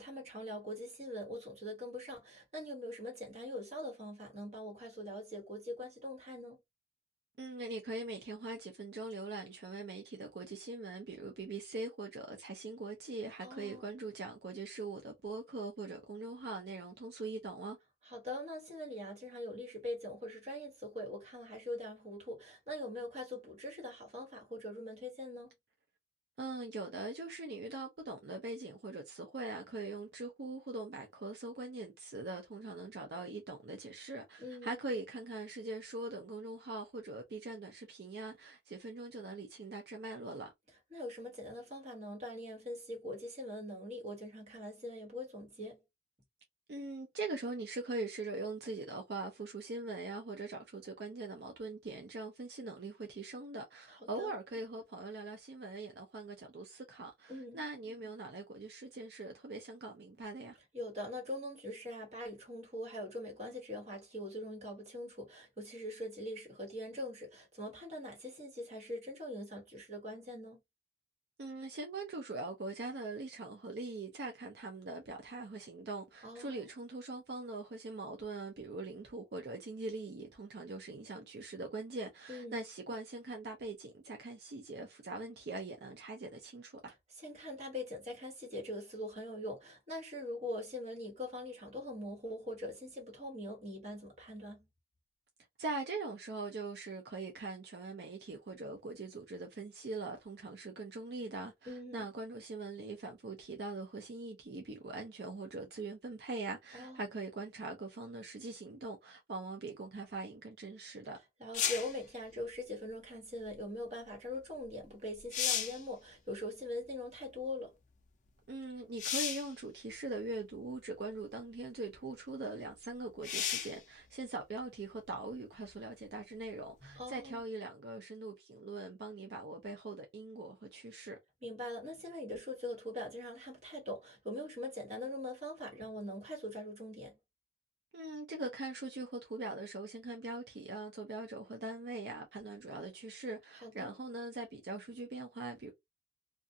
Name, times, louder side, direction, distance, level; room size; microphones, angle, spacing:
voice 1, 0.0-6.6 13.4-13.8 18.0-25.5 34.4-34.8 40.9-45.8 54.0-54.3 57.3-57.6 60.7-70.6 76.2-76.7 82.3-82.6 87.2-94.6 101.7-102.1 106.7-107.0 111.4-117.7 126.9-127.4 131.4-137.1 143.6-143.9, left 1 dB, 40° right, 1.3 m, -43 dB
voice 2, 7.4-17.8 26.4-40.5 46.7-60.6 71.4-86.9 95.6-111.2 118.5-131.2 137.9-145.7, right 2 dB, 70° right, 0.5 m, -42 dB
sound 1, 111.5-112.0 114.6-114.7 115.1-115.9 119.0-119.5 120.5-120.6 123.2-123.8 127.4-127.5, left 8 dB, 45° left, 0.4 m, -34 dB
2.4 x 2.4 x 2.6 m
head